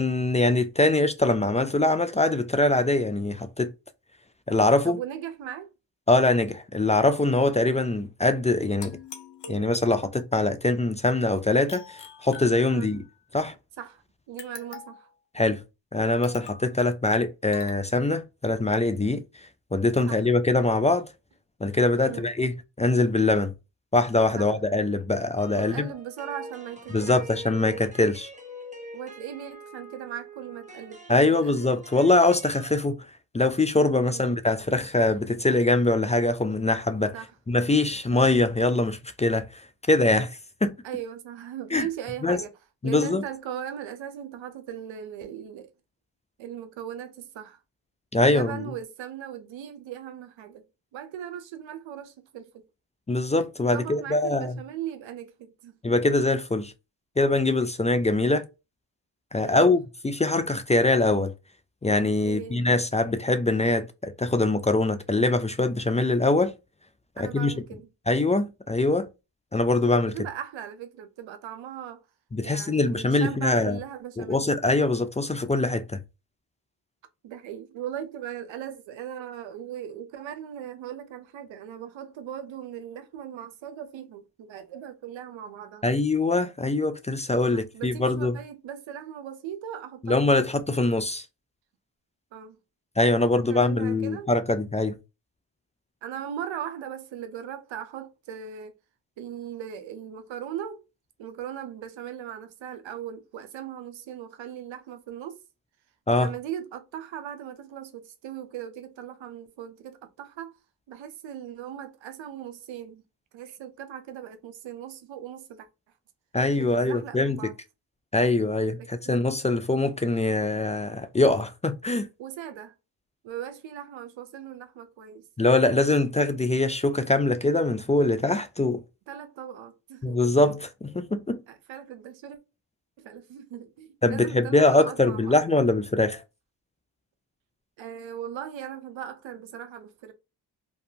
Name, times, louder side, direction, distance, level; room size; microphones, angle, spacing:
voice 1, 0.0-3.7 4.5-5.0 6.1-9.0 9.5-13.0 13.3-13.5 15.3-15.6 15.9-19.2 19.7-21.1 21.6-23.5 23.9-25.9 26.9-28.3 31.1-33.0 33.3-37.1 37.5-39.6 39.9-40.7 41.7-41.9 42.2-42.4 42.8-43.2 48.1-48.7 53.1-54.5 55.8-56.7 57.2-58.5 59.3-61.3 61.8-66.5 67.2-67.5 68.1-69.1 69.5-70.1 72.3-73.8 74.2-76.0 85.8-88.3 90.0-91.2 93.0-95.0 106.1-106.3 116.3-117.4 118.1-122.1 125.4-128.8 130.0-131.4 134.0-136.2, left 2 dB, 15° left, 0.4 m, -23 dB
voice 2, 4.8-5.7 12.7-12.9 13.8-14.0 14.3-15.1 20.1-20.2 22.0-22.3 24.4-24.5 25.5-27.2 28.9-31.7 34.1-34.3 37.1-37.3 40.8-42.5 42.8-45.7 46.4-47.6 48.2-50.6 50.9-52.6 53.7-55.7 59.4-59.8 62.2-62.6 67.2-67.9 70.0-72.0 72.4-74.5 77.2-85.9 87.4-90.4 92.3-92.6 93.2-94.3 96.0-98.8 99.2-100.8 101.2-105.4 106.1-110.5 110.9-113.0 113.3-115.7 116.6-117.5 118.8-119.1 122.2-122.7 123.2-125.2 129.1-130.2 131.5-132.4 133.0-135.4 137.8-140.1, right 9 dB, 90° right, 0.6 m, -38 dB
sound 1, 8.8-10.2 11.7-13.1 14.4-15.1 16.2-16.8 17.5-17.9, left 6 dB, 70° left, 0.7 m, -44 dB
sound 2, 25.4-32.8, right 1 dB, 15° right, 1.0 m, -44 dB
2.6 x 2.3 x 2.7 m
supercardioid pair, 40°, 45 cm